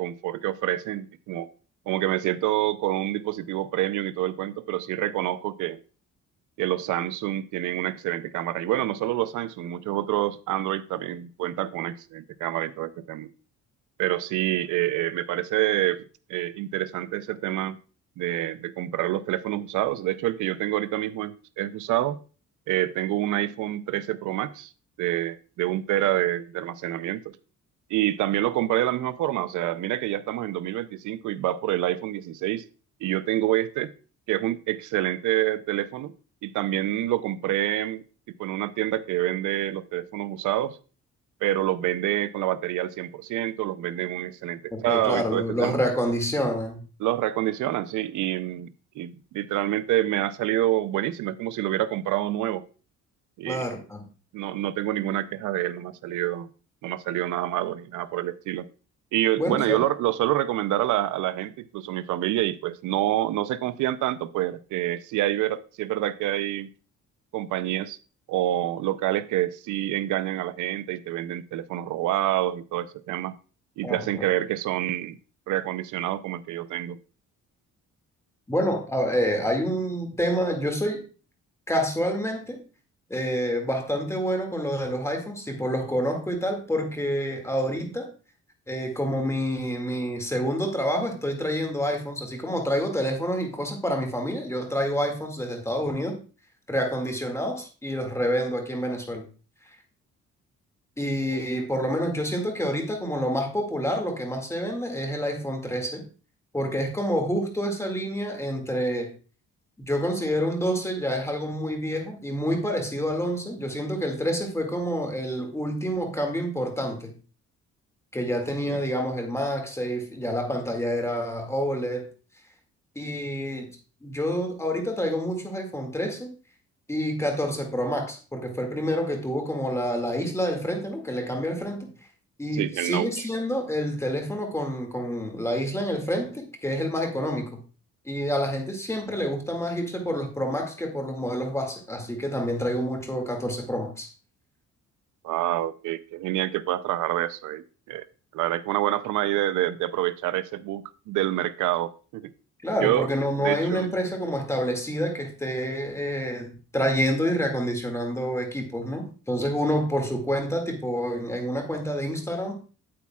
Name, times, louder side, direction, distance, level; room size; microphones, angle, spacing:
voice 1, 0.0-1.5 1.9-5.8 6.6-13.3 14.0-16.0 16.3-17.8 18.2-22.2 22.7-24.7 25.0-27.3 27.9-32.6 33.0-33.9 34.3-36.1 36.4-38.0 38.4-40.8 41.4-45.8 47.0-48.7 49.0-52.6 53.4-53.7 54.3-56.5 56.8-58.7 59.1-66.7 67.3-68.0 68.3-73.4 73.8-75.2 75.5-77.0 118.7-118.8 132.6-133.3 145.2-148.0 148.3-152.3 152.8-153.1 153.4-153.9, right 14 dB, 80° right, 0.5 m, -27 dB
voice 2, 44.7-46.8 53.5-54.0 59.4-59.8 73.8-74.3 78.5-81.0 81.7-82.6 83.1-88.1 88.7-96.2 96.7-99.3 101.0-106.0 106.5-109.1 109.9-117.1 118.1-122.1 123.0-123.7 124.0-126.3 126.9-131.9 132.4-137.6 138.1-144.1 152.6-162.5, equal, 10° left, 2.0 m, -28 dB
8.6 x 8.3 x 2.3 m
cardioid pair, 90°, 30 cm